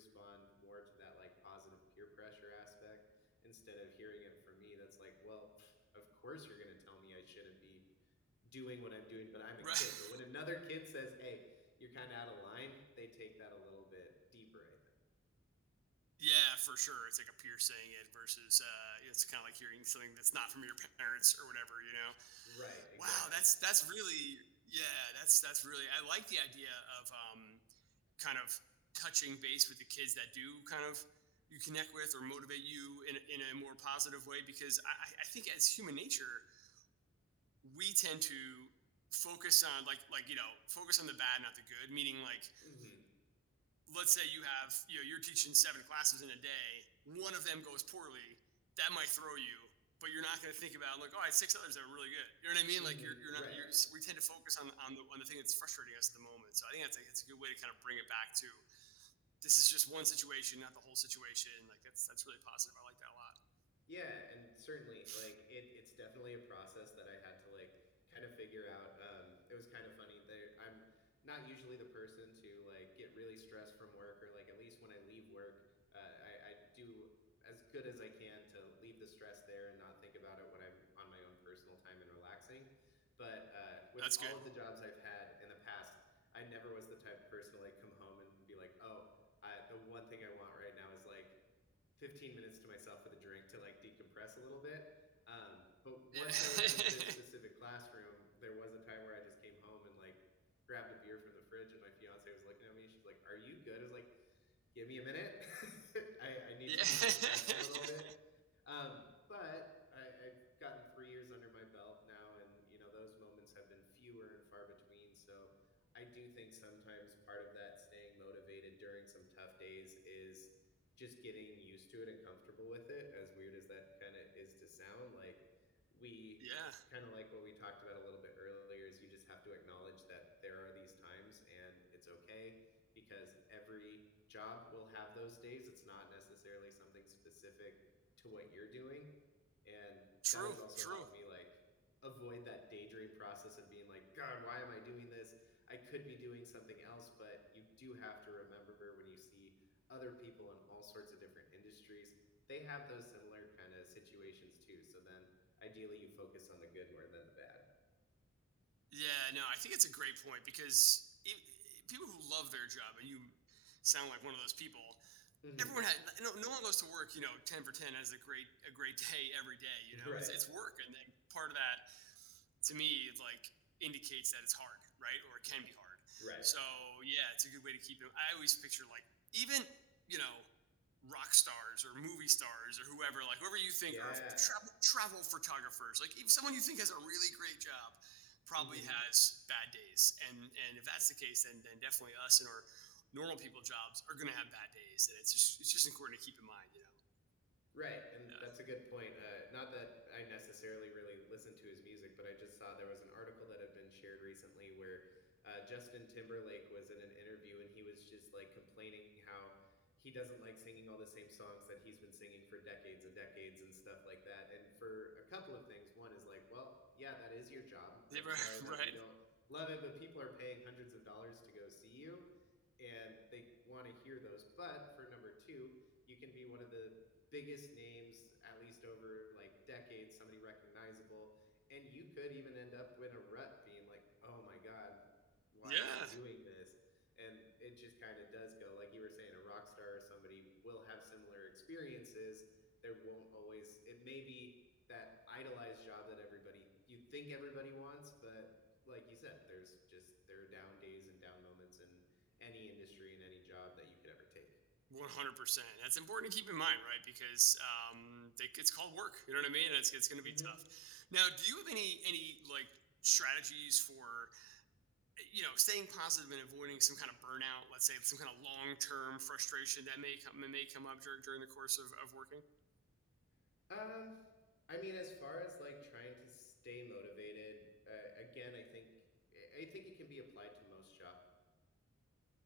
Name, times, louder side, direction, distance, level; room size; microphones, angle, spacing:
voice 1, 0.0-3.0 3.4-7.8 8.5-14.8 22.5-23.2 42.6-43.0 52.8-53.6 63.9-67.7 68.1-70.8 71.2-75.5 75.9-77.1 77.4-85.9 86.3-89.0 89.4-91.3 92.0-94.9 95.3-97.0 97.3-100.1 100.7-104.0 104.7-108.0 108.6-115.5 115.9-120.5 121.0-125.4 125.9-126.4 126.9-132.5 133.0-134.0 134.3-137.7 138.2-139.1 139.6-140.0 140.3-141.5 142.0-149.5 149.9-152.1 152.5-155.3 155.6-157.6 165.4-165.7 169.9-170.3 176.2-176.5 183.9-184.4 188.6-188.9 197.7-209.5 210.0-219.1 219.5-222.2 222.8-225.7 226.1-227.0 227.3-231.3 231.7-235.0 235.5-236.7 237.2-242.4 242.8-244.5 244.9-248.5 248.8-252.0 252.4-254.5 260.2-260.5 273.7-274.2 274.7-278.9 279.3-281.1, left 2 dB, 55° left, 3.3 m, -53 dB
voice 2, 9.6-10.1 16.2-22.6 23.0-27.6 28.2-28.6 28.9-31.0 31.5-36.7 37.6-38.7 39.1-42.7 43.9-48.3 48.8-49.7 50.0-59.1 59.4-63.3 65.1-65.3 84.0-84.3 96.1-97.2 106.7-108.1 126.4-126.9 140.2-141.0 158.9-165.2 165.6-173.4 173.8-179.0 179.3-179.7 180.1-180.5 181.0-196.9 218.1-219.0 235.6-236.2 254.9-262.7 263.0-264.6 265.2-272.4, right 13 dB, 85° right, 0.7 m, -40 dB
26.0 x 18.5 x 5.8 m
head